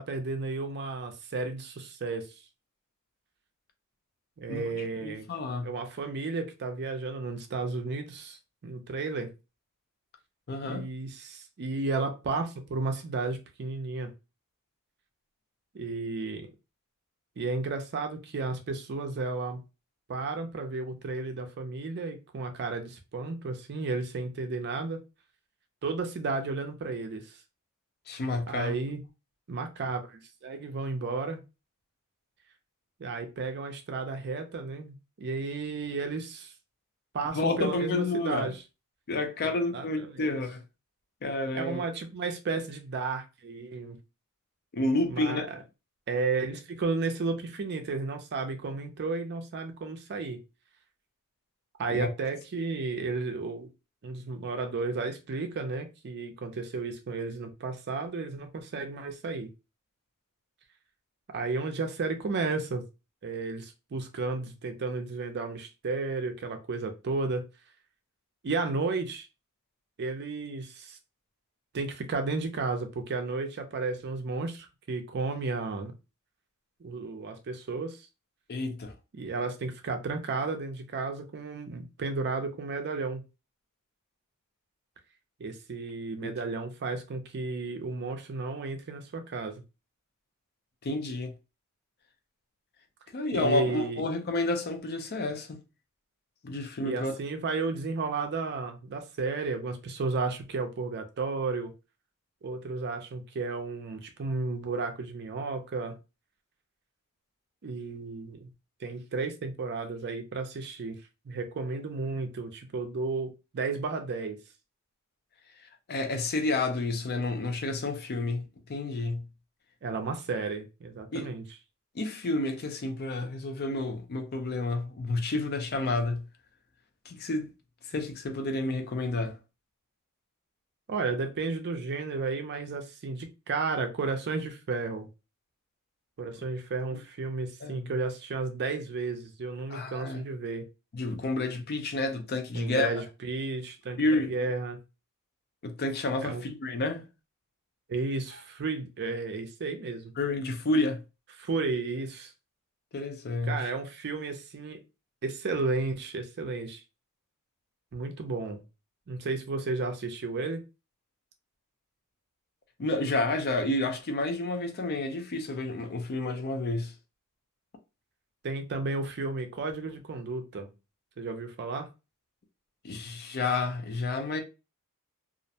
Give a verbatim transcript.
perdendo aí uma série de sucesso. Não tinha ouvido É, é falar. uma família que está viajando nos Estados Unidos, no trailer, Aham. e, s- e ela passa por uma cidade pequenininha. E, e é engraçado que as pessoas ela param para ver o trailer da família e com a cara de espanto, assim, eles sem entender nada, toda a cidade olhando para eles. Que macabro. Aí, macabro, eles seguem e vão embora. Aí pegam a estrada reta, né? E aí eles passam Volta pela pra mesma mesmo lugar. cidade. É a cara do filme de terror. Exatamente. É Caramba. uma tipo uma espécie de Dark aí, Um looping, né? mas é, eles ficam nesse loop infinito, eles não sabem como entrou e não sabem como sair. Aí até Nossa. que ele, o- um dos moradores lá explica, né, que aconteceu isso com eles no passado, eles não conseguem mais sair. Aí é onde a série começa. É, eles buscando, tentando desvendar o mistério, aquela coisa toda. E à noite, eles têm que ficar dentro de casa, porque à noite aparecem uns monstros que comem a- o- as pessoas. Eita. E elas têm que ficar trancadas dentro de casa, com pendurado com um medalhão. Esse medalhão faz com que o monstro não entre na sua casa. Entendi. Cara, e é uma, uma boa E, recomendação podia ser essa. De filme e pra eu... assim vai o desenrolar da, da série. Algumas pessoas acham que é o purgatório, outros acham que é um tipo um buraco de minhoca. E tem três temporadas aí para assistir. Recomendo muito. Tipo, eu dou dez barra dez. É, é seriado isso, né? Não, não chega a ser um filme. Entendi. Ela é uma série, E, exatamente. e filme aqui, assim, pra resolver o meu, meu problema, o motivo da chamada. O que que você, você acha que você poderia me recomendar? Olha, depende do gênero aí, mas assim, de cara, Corações de Ferro. Corações de Ferro é um filme assim que eu É. já assisti umas dez vezes e eu não me canso Ah, de ver. de, com Brad Pitt, né? Do Tanque de Com Brad Guerra. Pitt, Tanque da Fury. Guerra. O tanque É chamava um, Fury, né? é isso, Free, é isso aí mesmo. Fury de Fúria. Fury, isso. Cara, é Interessante. um filme assim excelente, excelente, muito bom. Não sei se você já assistiu ele. Não, já, já. E acho que mais de uma vez também. É difícil ver um um filme mais de uma vez. Tem também o filme Código de Conduta. Você já ouviu falar? Já, já, mas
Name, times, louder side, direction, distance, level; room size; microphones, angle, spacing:
voice 1, 0.0-2.4 4.4-5.3 5.6-9.3 10.7-14.1 15.7-16.5 17.4-19.6 20.1-25.0 25.8-27.4 28.5-29.0 29.5-31.4 33.0-36.5 37.1-38.6 39.4-40.4 41.5-44.0 45.1-45.6 46.1-50.4 51.8-53.7 54.0-59.5 61.3-62.8 63.2-67.4 68.4-69.3 70.0-71.0 71.7-75.9 76.8-78.1 79.1-83.2 85.4-89.6 93.3-94.0 96.8-101.7 102.4-105.9 107.6-108.5 108.8-111.0 111.3-114.4 119.8-121.4 130.9-135.1 136.2-140.7 142.5-144.0 144.3-144.8 146.2-146.4 147.9-150.1 151.4-152.3 153.4-154.8 155.2-156.8 157.9-158.6 159.1-160.6 168.4-170.7 171.2-171.9, right 3 dB, 50° right, 0.5 m, -33 dB
voice 2, 4.5-5.7 10.5-10.9 28.1-28.7 37.3-38.5 39.1-40.6 41.2-41.8 44.7-45.4 51.9-52.1 78.5-78.9 86.2-86.3 90.8-91.3 93.1-95.6 96.4-97.1 115.9-119.2 121.1-121.3 121.9-126.2 127.1-127.5 127.9-129.4 137.6-137.8 139.7-140.2 140.9-142.9 144.0-144.3 145.6-147.0 150.2-151.0 152.9-153.7 162.8-166.9 172.8-174.4, left 2 dB, 45° left, 0.5 m, -30 dB
2.5 x 2.1 x 2.7 m
head